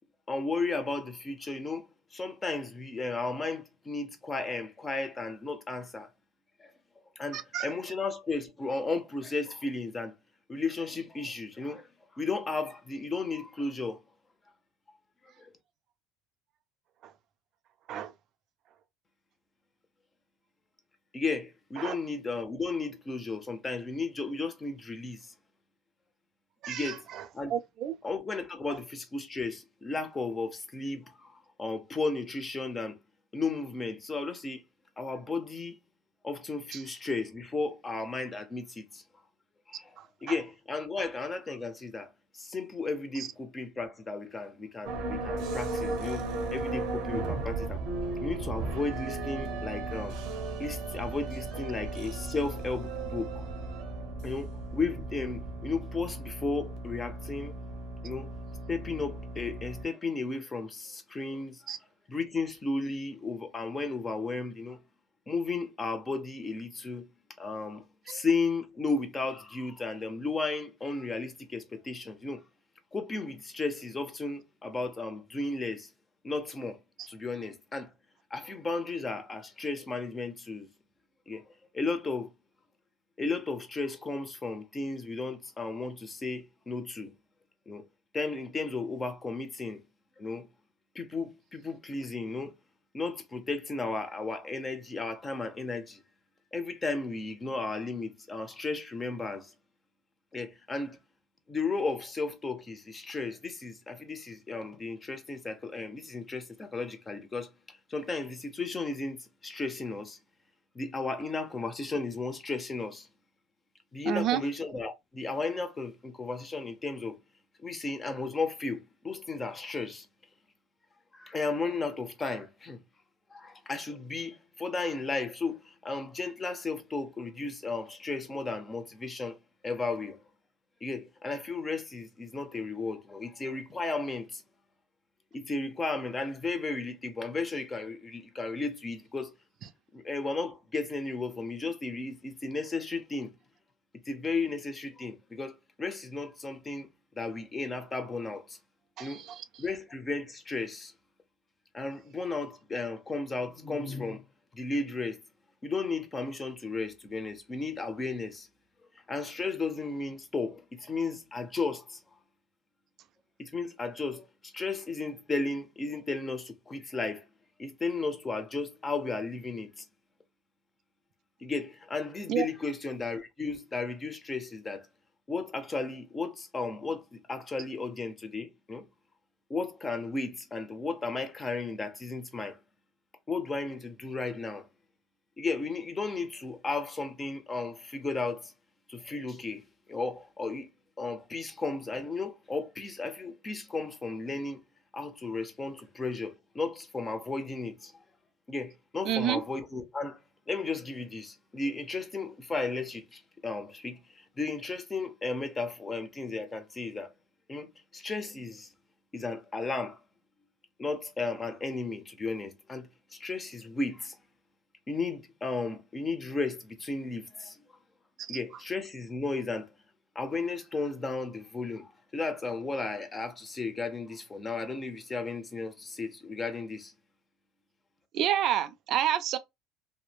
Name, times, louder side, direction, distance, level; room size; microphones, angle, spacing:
voice 1, 0.3-1.8 2.1-6.1 6.6-6.7 7.2-10.1 10.5-11.9 12.1-14.0 15.4-15.5 21.1-25.3 26.7-27.1 27.3-27.5 28.0-33.0 33.3-34.6 35.0-35.8 36.2-39.0 39.7-46.3 46.5-47.8 48.2-50.2 50.6-53.4 54.2-57.5 58.0-58.3 58.7-61.7 62.1-64.8 65.3-67.0 67.4-72.4 72.9-75.9 76.2-76.8 77.1-77.9 78.3-80.7 81.3-81.4 81.7-82.3 83.2-87.1 87.7-87.8 88.1-89.8 90.2-90.5 90.9-92.5 92.9-96.0 96.5-99.5 100.3-101.0 101.5-110.2 110.7-113.1 113.9-117.2 117.6-120.1 121.1-122.8 123.3-129.4 129.6-130.2 130.8-134.4 135.3-139.3 139.9-143.3 144.1-146.9 147.1-148.6 149.0-149.2 149.6-150.9 151.7-154.3 154.5-155.2 155.6-158.5 159.1-162.0 163.4-167.3 167.6-169.8 171.4-174.9 175.3-178.9 179.5-182.6 183.3-184.6 185.4-188.5 188.9-189.6 189.9-190.7 191.0-194.6 194.9-197.9 198.5-200.2 200.5-207.1 207.5-208.7 209.1-210.0 210.8-214.2 214.9-217.6 218.3-219.7 220.1-226.9, left 3 dB, 20° left, 0.6 m, -34 dB
voice 2, 7.3-7.7 17.9-18.1 21.8-22.0 26.6-26.9 27.5-27.9 61.7-61.8 68.1-68.2 114.1-114.4 149.0-149.4 172.3-172.4 199.1-199.4 218.2-218.4 228.1-229.4, right 10 dB, 55° right, 0.3 m, -29 dB
sound 1, 44.9-59.8, right 2 dB, 70° right, 0.8 m, -36 dB
3.0 x 2.0 x 2.3 m
supercardioid pair, 115°, 0 cm